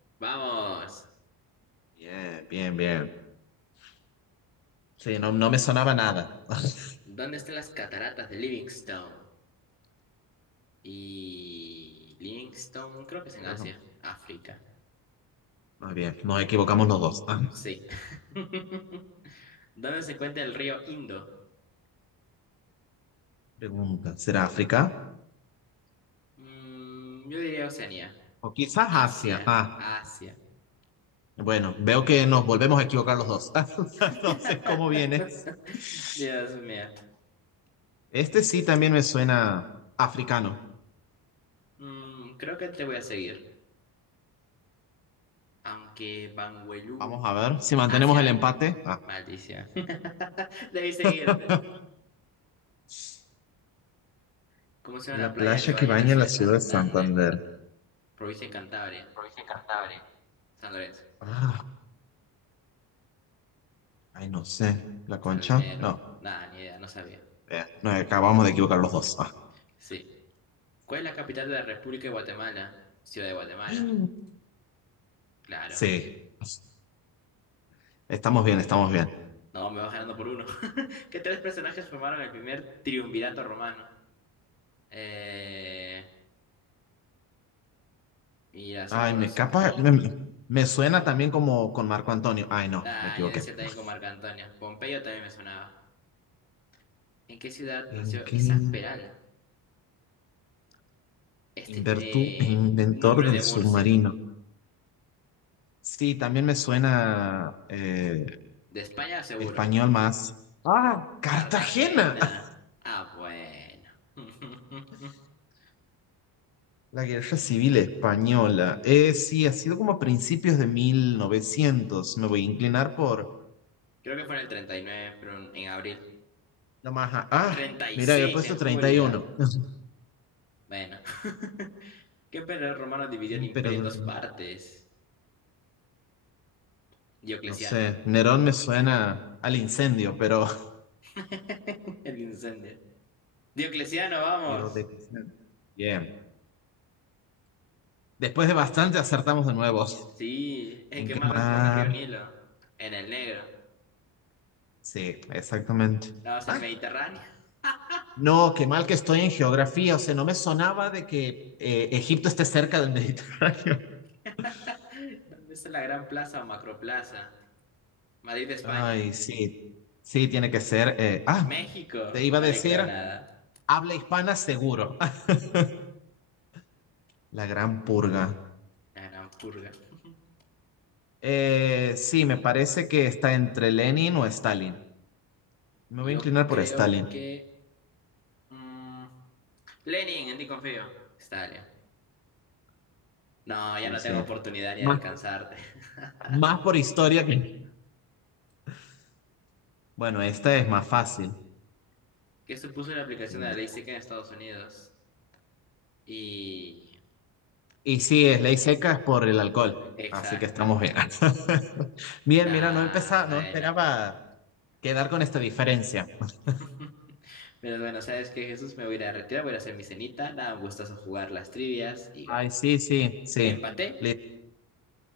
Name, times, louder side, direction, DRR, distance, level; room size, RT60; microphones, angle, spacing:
voice 1, 0.2-1.0 7.1-9.2 10.8-14.6 17.5-19.0 19.2-21.3 26.4-28.1 28.9-29.5 29.8-30.4 34.0-35.3 35.7-36.9 41.8-43.4 45.6-47.2 47.9-48.3 49.1-50.0 50.5-51.3 54.8-57.1 58.2-59.0 60.6-60.9 65.2-65.9 66.2-67.2 69.8-70.0 70.9-72.7 73.1-73.9 75.5-75.8 79.5-83.9 84.9-86.1 88.5-89.9 92.8-95.7 97.3-99.1 101.6-102.6 102.9-103.9 108.7-109.6 111.3-112.4 112.8-115.1 124.0-126.0 127.5-129.1 130.7-132.0 132.3-134.8 137.2-137.9 141.0-141.4 142.0-142.7 143.6-144.8 150.2-152.3 152.8-153.5 156.2-158.0 159.6-159.7 164.4-167.3 168.2-169.0 171.4-173.2 179.0-179.8 180.0-180.1 186.0-186.2 186.5-186.9 187.1-187.4 188.5-189.1 189.9-190.9 191.2-191.6 193.5-196.4 202.5-204.9 206.1-206.9 209.6-210.7 212.4-213.7 216.6-216.9 217.2-222.4 223.4-224.0, left 3 dB, 20° left, 3 dB, 3.6 m, -36 dB
voice 2, 2.0-3.1 5.0-6.9 13.5-13.7 15.8-17.5 23.6-24.9 28.6-29.7 31.4-34.4 34.7-35.2 35.8-36.2 38.1-39.6 40.0-40.6 47.0-49.0 51.0-51.6 52.9-53.2 55.1-57.4 59.2-60.0 61.2-61.6 64.1-66.0 67.5-69.3 73.7-74.1 75.8-76.0 76.4-76.6 78.1-79.1 88.9-90.1 90.5-93.7 97.9-98.8 101.7-104.1 105.9-108.4 109.6-110.3 110.6-112.3 116.9-123.3 126.8-127.6 128.0-129.6 133.3-134.1 137.5-140.6 144.6-144.7 145.1-145.3 145.8-146.1 148.2-150.0 151.0-152.0 154.9-156.1 156.5-156.6 158.2-161.3 161.6-163.8 164.4-164.5 168.6-169.5 170.1-171.5 172.1-172.9 173.7-175.7 177.3-178.3 181.2-184.7 185.9-187.0 193.8-194.2 194.8-195.0 196.3-197.5 198.7-198.9 200.0-201.3 203.3-203.5 207.8-209.8 210.1-214.1 214.8-216.6 222.3-223.6 224.0-224.1, left 11 dB, 85° left, 11 dB, 1.6 m, -24 dB
30.0 x 30.0 x 5.3 m, 0.72 s
cardioid pair, 155°, 41 cm